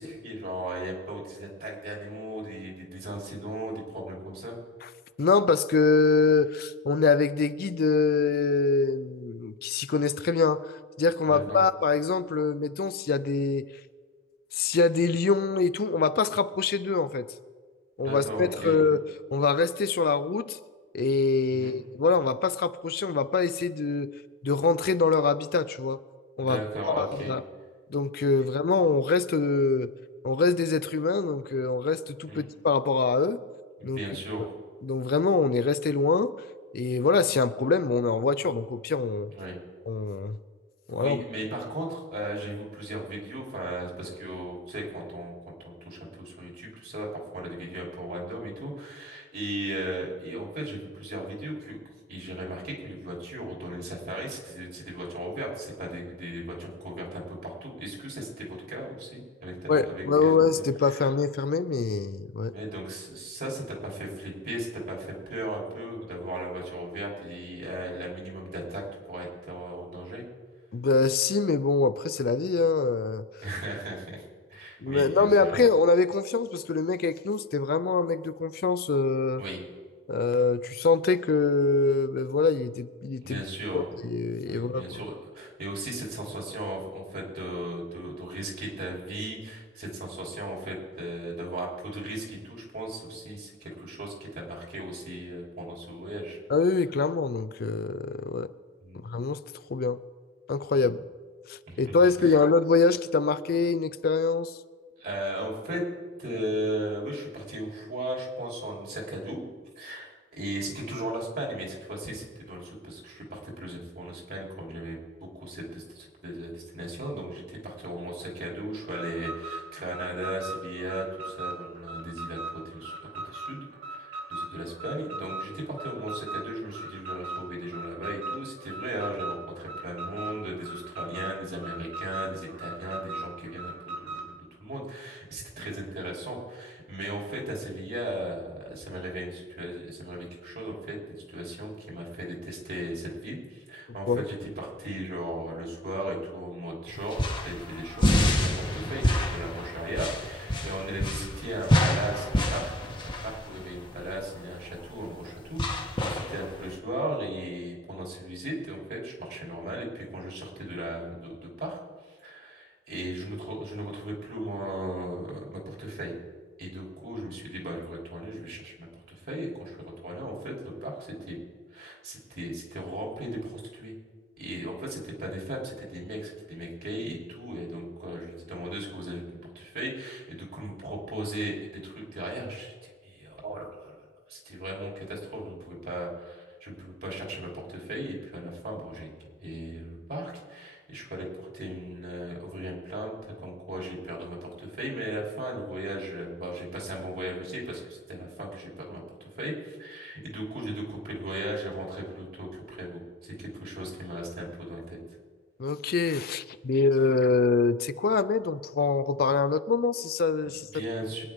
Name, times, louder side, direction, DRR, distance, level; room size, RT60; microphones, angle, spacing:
voice 1, 0.0-4.6 11.3-11.6 18.0-18.8 21.5-21.8 26.4-27.3 32.3-32.4 33.8-34.5 39.3-39.6 40.9-47.1 47.3-51.8 52.1-60.4 60.9-61.0 62.5-68.8 69.1-70.3 73.4-74.2 74.5-75.6 79.4-79.6 83.2-83.9 84.5-96.4 98.8-99.0 100.8-101.0 101.7-102.4 105.0-105.8 106.2-109.4 109.8-115.0 115.3-141.0 141.3-152.7 153.0-161.8 162.1-166.2 166.6-171.4 171.7-173.9 174.4-184.0 184.3-189.1 189.4-205.0 210.7-211.2, right 1 dB, 60° right, -1 dB, 3.4 m, -37 dB
voice 2, 5.2-10.7 11.0-13.7 14.5-17.3 18.0-19.0 19.3-20.6 20.9-24.1 24.4-26.0 26.4-26.6 27.0-27.4 27.9-29.9 30.2-33.4 33.8-34.0 34.8-36.3 36.7-39.3 39.9-40.4 40.9-41.2 59.7-62.5 70.7-73.2 74.8-79.4 80.1-83.4 83.7-85.0 96.5-98.5 99.0-99.4 99.7-100.0 100.5-101.0 101.5-104.5 144.1-144.2 205.6-210.7, left 4 dB, 60° left, 15 dB, 0.4 m, -24 dB
Alarm, 118.8-134.3, right 3 dB, 85° right, 3.6 m, -38 dB
sound 1, 146.9-156.8, left 1 dB, 30° left, 1.1 m, -28 dB
23.5 x 9.6 x 3.6 m, 1.5 s
head